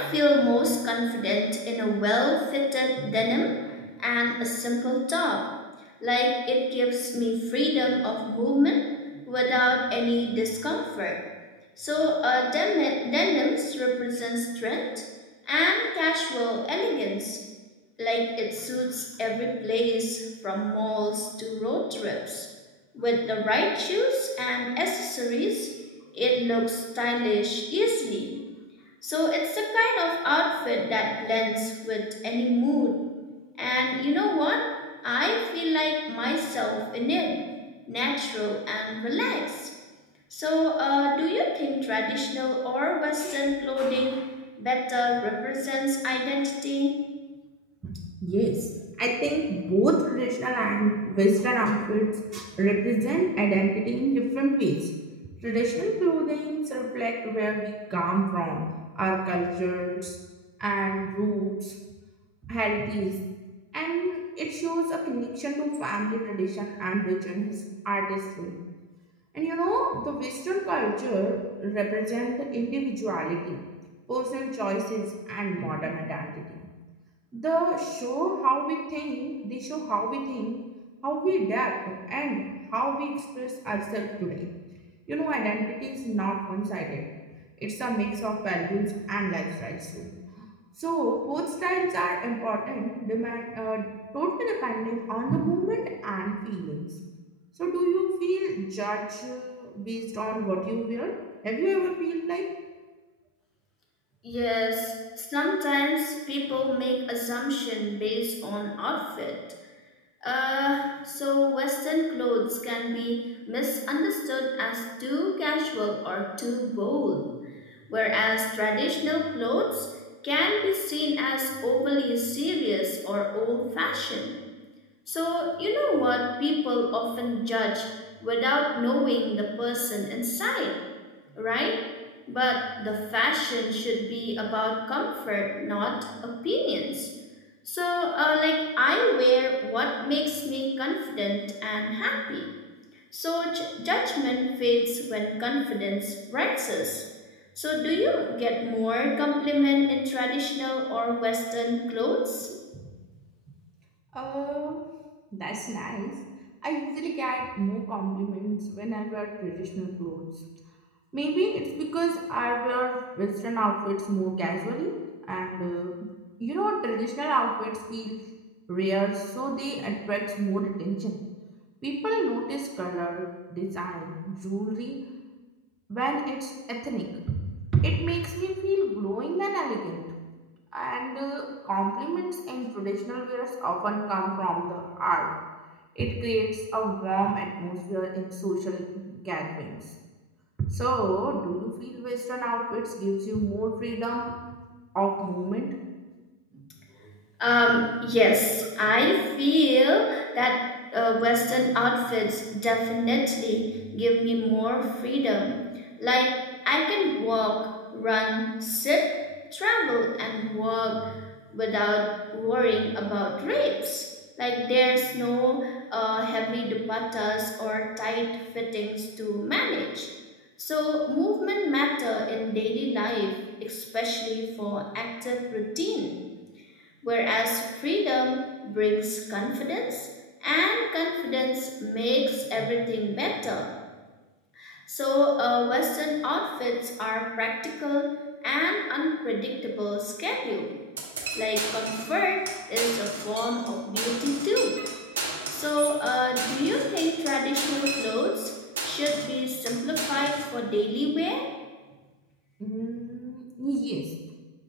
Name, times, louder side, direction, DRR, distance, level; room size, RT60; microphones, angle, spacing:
voice 1, 0.0-5.4 6.0-8.8 9.3-11.2 11.8-15.0 15.5-17.4 18.0-22.5 22.9-25.7 26.1-28.4 29.0-33.0 33.6-34.6 35.0-37.4 37.9-39.7 40.3-44.3 44.6-46.9 104.2-109.3 110.2-113.2 113.5-117.2 117.7-119.9 120.2-124.4 125.1-127.9 128.2-130.7 131.4-131.8 132.3-137.1 137.7-142.4 143.1-147.0 147.6-152.5 197.4-200.6 200.9-206.3 206.7-207.6 207.9-209.0 209.5-211.2 211.5-212.1 212.3-214.1 214.4-220.1 220.6-223.4 223.6-226.2 227.0-230.1 230.4-233.7 234.6-238.1 238.4-240.7 241.3-242.4 242.7-244.8 245.5-248.5 248.8-251.4, left 1 dB, 25° left, -1 dB, 0.7 m, -26 dB
voice 2, 48.2-48.6 49.0-54.9 55.4-58.6 59.0-60.2 60.6-61.7 62.5-63.1 63.7-68.5 69.3-73.6 74.1-76.7 77.3-80.6 81.0-82.4 82.7-84.5 85.1-87.0 87.6-90.5 90.8-93.9 94.1-97.0 97.6-101.1 101.4-102.4 104.8-104.9 152.5-152.9 154.1-154.8 155.3-156.1 156.6-160.2 161.1-164.9 165.3-165.9 166.4-168.2 168.7-171.2 171.8-174.9 175.9-177.1 177.7-180.0 180.7-185.3 186.0-189.8 190.7-194.3 194.9-195.7 252.6-254.0, right 2 dB, 20° right, -1 dB, 0.5 m, -28 dB
sound 1, 241.0-242.2 242.5-242.6 242.8-243.7 244.0-248.5 248.8-249.4 249.7-250.5, right 3 dB, 70° right, 0.6 m, -33 dB
5.6 x 2.4 x 3.6 m, 1.3 s
figure-of-eight pair, 90°, 0 cm